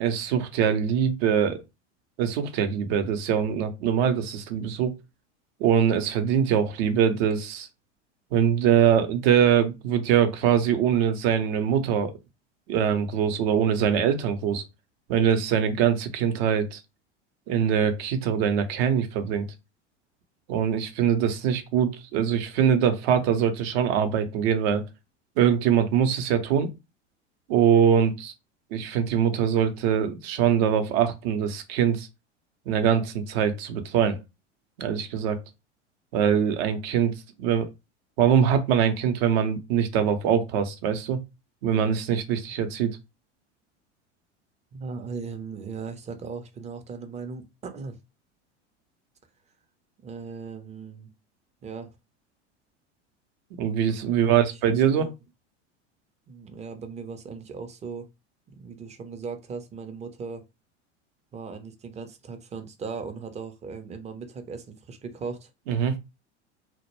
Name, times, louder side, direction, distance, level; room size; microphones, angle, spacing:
voice 1, 0.0-1.6 2.2-5.0 5.6-7.7 8.3-12.1 12.7-14.6 15.1-16.8 17.5-19.5 20.5-24.8 25.4-26.7 27.5-28.3 28.7-32.1 32.7-34.2 34.8-35.4 36.1-37.1 37.4-37.7 38.2-41.2 41.6-43.0 53.6-55.1 65.7-66.0, right 8 dB, 60° right, 0.6 m, -23 dB
voice 2, 44.7-48.0 50.0-51.1 51.6-51.9 54.2-54.3 55.0-55.1 56.3-58.1 58.5-60.4 61.3-65.5, right 5 dB, 20° right, 0.5 m, -38 dB
2.1 x 2.1 x 3.0 m
hypercardioid pair, 85°, 36 cm